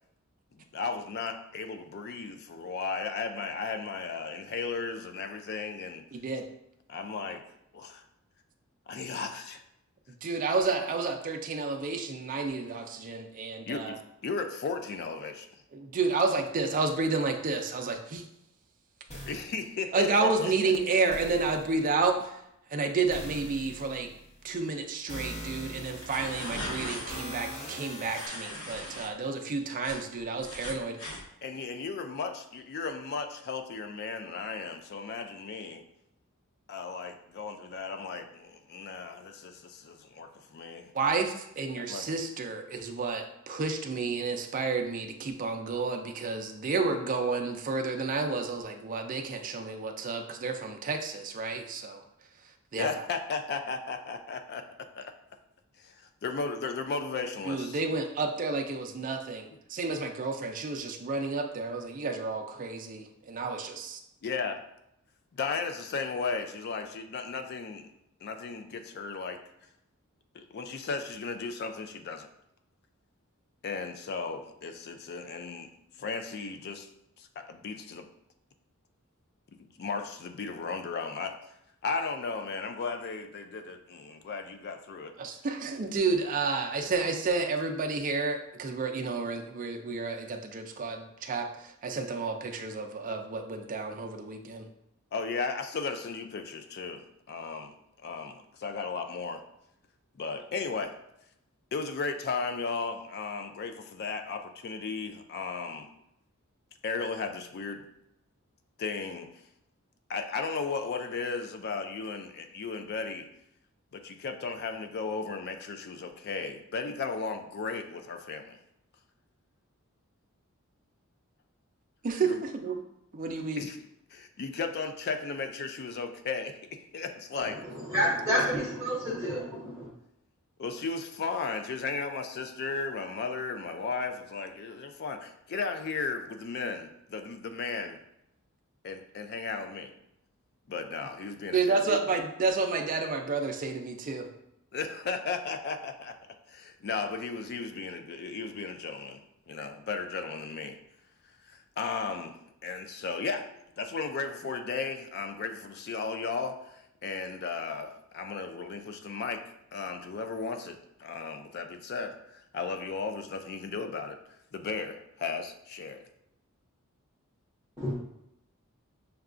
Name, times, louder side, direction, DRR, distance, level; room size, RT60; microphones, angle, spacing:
voice 1, 0.7-6.0 6.9-7.4 7.7-8.0 8.9-9.6 13.7-15.5 19.2-20.7 31.4-35.8 36.7-40.9 41.9-42.1 52.8-54.6 55.0-55.1 55.8-56.0 56.2-57.8 64.2-64.6 65.3-67.9 68.2-69.4 70.3-72.3 73.6-75.7 76.0-76.9 77.2-78.1 79.8-81.4 81.8-85.1 95.1-97.7 98.0-99.4 100.2-100.9 101.7-105.9 106.8-107.8 108.8-109.3 110.1-113.3 113.9-118.6 122.2-122.4 123.6-123.8 124.1-127.6 128.4-128.5 130.6-138.0 138.8-139.9 140.7-142.0 144.7-146.2 146.5-149.2 149.5-150.8 151.5-152.3 152.6-153.5 153.8-159.4 159.7-164.2 164.5-166.0, left 4 dB, 50° left, 7 dB, 0.4 m, -35 dB
voice 2, 6.1-6.5 10.2-14.0 15.7-18.3 19.9-22.4 22.7-24.1 24.4-31.0 40.9-52.0 52.7-52.9 57.5-64.0 85.2-94.7 122.0-122.8 123.1-123.6 141.5-144.3, right 4 dB, 40° right, 5 dB, 0.4 m, -30 dB
sound 1, 19.1-19.7 21.1-21.9 23.1-24.4 25.1-28.3, equal, 30° left, 0.9 m, -42 dB
sound 2, 25.9-27.2 28.0-29.1 29.4-31.2, left 1 dB, 70° left, 1.1 m, -39 dB
voice 3, 127.9-129.9 167.8-167.9, equal, 15° right, -7 dB, 0.8 m, -28 dB
6.5 x 2.3 x 2.4 m, 0.81 s
head